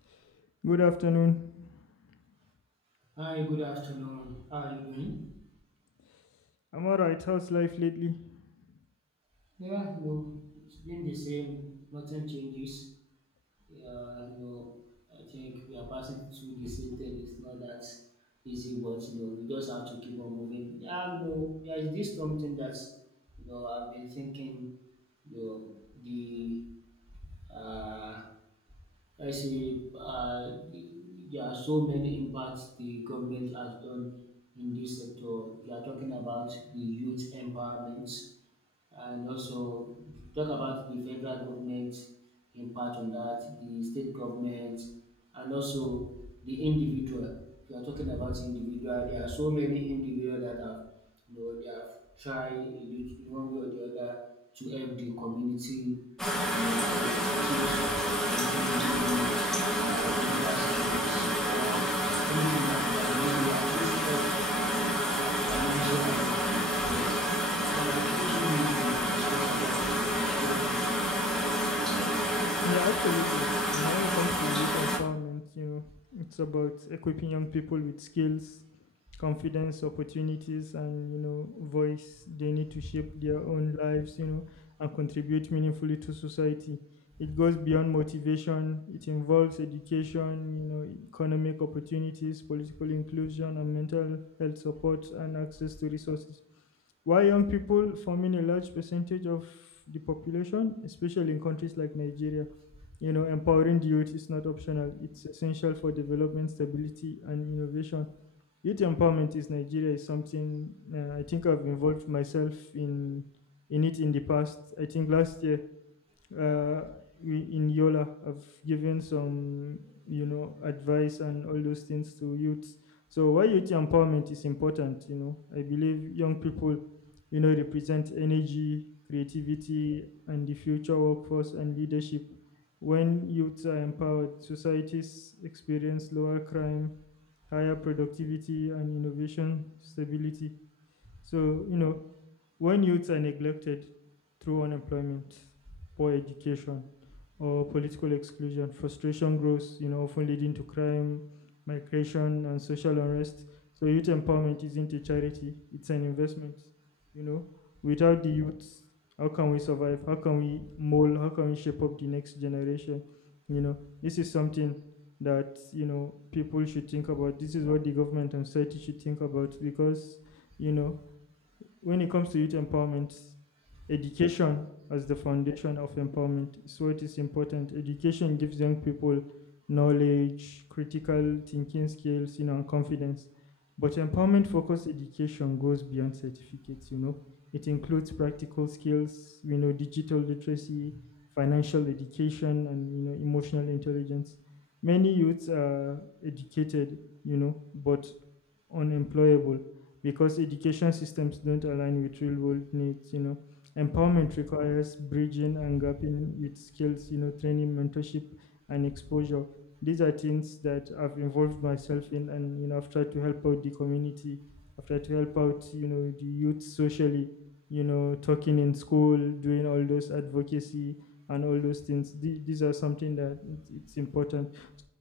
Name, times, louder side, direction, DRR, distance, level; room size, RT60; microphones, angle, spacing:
voice 1, 0.6-1.7 6.7-8.2 72.6-73.5 73.7-75.8 76.1-78.6 79.2-84.4 84.8-86.8 87.2-96.4 97.1-102.5 103.0-108.1 108.6-113.2 113.7-115.6 116.3-119.8 120.1-122.7 123.1-126.8 127.3-128.8 129.1-132.2 132.8-136.9 137.5-140.5 141.3-142.0 142.6-143.8 144.4-145.4 146.0-146.8 147.4-151.2 151.7-153.3 153.8-156.5 157.1-157.4 157.8-158.8 159.2-163.0 163.5-163.8 164.0-164.8 165.2-170.1 170.6-170.9 171.8-173.2 173.9-179.2 179.7-183.2 183.8-186.3 186.7-187.1 187.5-190.9 191.4-194.2 194.8-197.0 197.2-198.1 198.7-199.6 200.0-203.4 203.8-208.2 208.7-209.4 209.8-214.4 214.9-217.3 217.7-220.9 221.3-224.8, left 6 dB, 65° left, 11 dB, 0.4 m, -29 dB
voice 2, 3.2-5.2 9.6-10.3 10.8-11.7 11.9-12.9 13.7-14.7 15.1-18.0 18.4-22.9 23.4-24.6 25.2-26.6 27.5-28.3 29.2-34.2 34.5-38.3 38.9-42.1 42.5-44.9 45.3-46.1 46.4-47.3 47.7-50.8 51.3-51.9 52.2-54.2 54.6-56.0 56.5-57.9 58.2-59.5 59.8-61.9 62.3-64.3 64.9-66.4 66.8-67.1 67.6-71.0, equal, 30° right, -1 dB, 2.3 m, -36 dB
sound 1, 56.2-75.0, equal, ahead, 1.4 m, -29 dB
9.2 x 5.1 x 4.9 m, 0.79 s
head